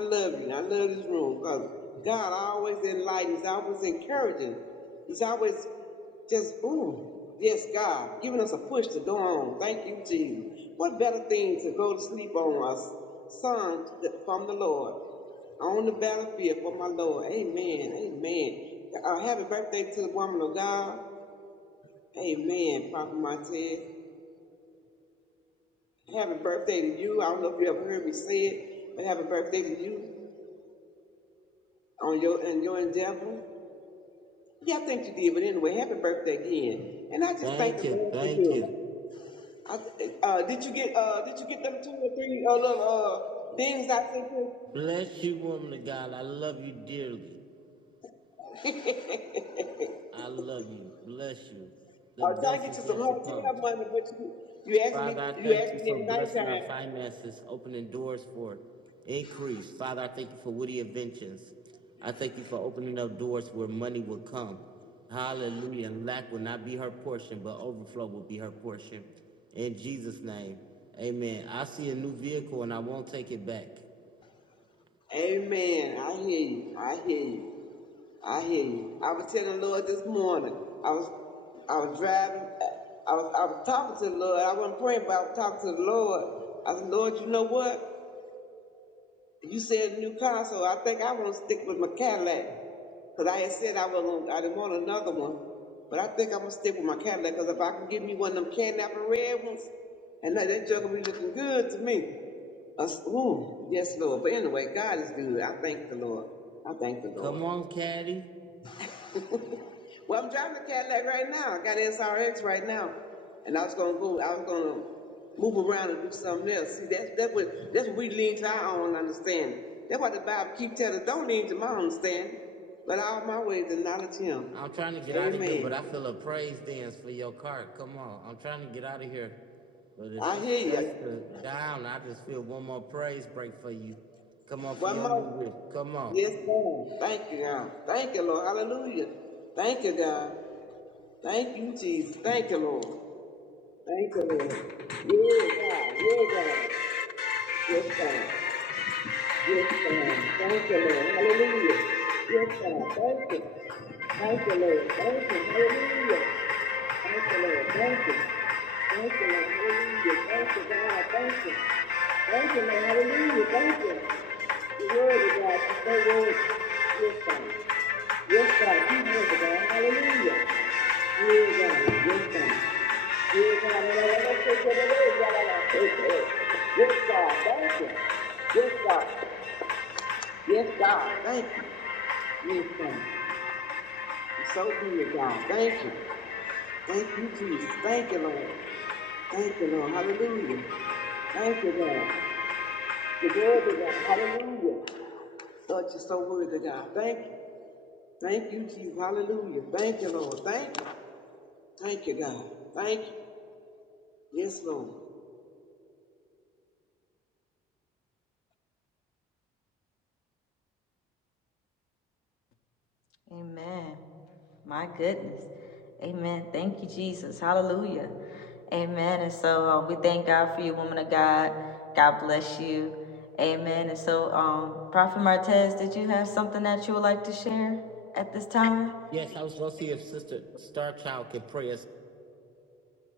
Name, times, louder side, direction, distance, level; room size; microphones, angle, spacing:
voice 1, 0.0-1.7 2.0-4.6 5.1-5.6 6.3-7.0 7.4-12.9 13.3-14.9 15.6-18.6 18.9-21.0 22.1-23.8 26.1-28.6 29.0-30.1 32.0-33.4 34.6-38.7 39.7-43.2 43.5-44.5 48.4-50.3 52.2-54.3 54.6-56.7 75.1-77.4 78.2-80.5 80.8-81.1 81.5-82.7 83.1-86.3 86.6-87.8 89.4-92.5 93.2-95.4 95.9-99.6 100.2-102.1 102.8-106.3 106.6-107.4 108.6-112.9 113.4-114.8 115.4-119.6 119.9-122.4 122.9-124.5 125.1-125.7 130.2-130.9 131.3-131.4 134.6-135.3 136.1-139.1 139.6-140.3 141.2-142.9 143.9-144.6 144.9-146.7 147.7-148.3 149.4-151.8 152.3-153.5 153.8-156.2 157.0-158.2 158.9-161.5 162.3-164.0 164.8-166.3 166.9-167.5 168.3-170.4 171.2-172.6 173.3-176.3 176.8-177.9 178.5-179.1 179.6-181.7 182.0-182.1 182.4-183.0 184.4-186.6 186.9-188.5 189.0-190.6 191.3-192.1 193.2-197.2 198.2-200.9 201.8-202.5 202.7-203.1 204.3-204.9, left 4 dB, 30° left, 0.6 m, -29 dB
voice 2, 37.4-38.7 44.7-47.4 50.1-51.7 52.2-53.0 53.2-53.5 54.9-55.6 55.9-58.6 59.0-61.5 62.0-64.6 65.1-69.1 69.5-70.6 70.9-73.7 107.2-108.3 124.5-129.3 130.0-134.0 134.5-136.2 229.1-231.9, right 5 dB, 30° right, 0.4 m, -36 dB
voice 3, 144.9-152.6 152.8-153.0 153.6-178.9 179.4-180.5 180.8-194.4 213.3-214.0 214.6-215.4 216.0-221.6 221.9-222.9 223.4-227.8 228.1-228.9, left 7 dB, 75° left, 0.5 m, -29 dB
14.0 x 7.1 x 6.3 m
cardioid pair, 110°, 17 cm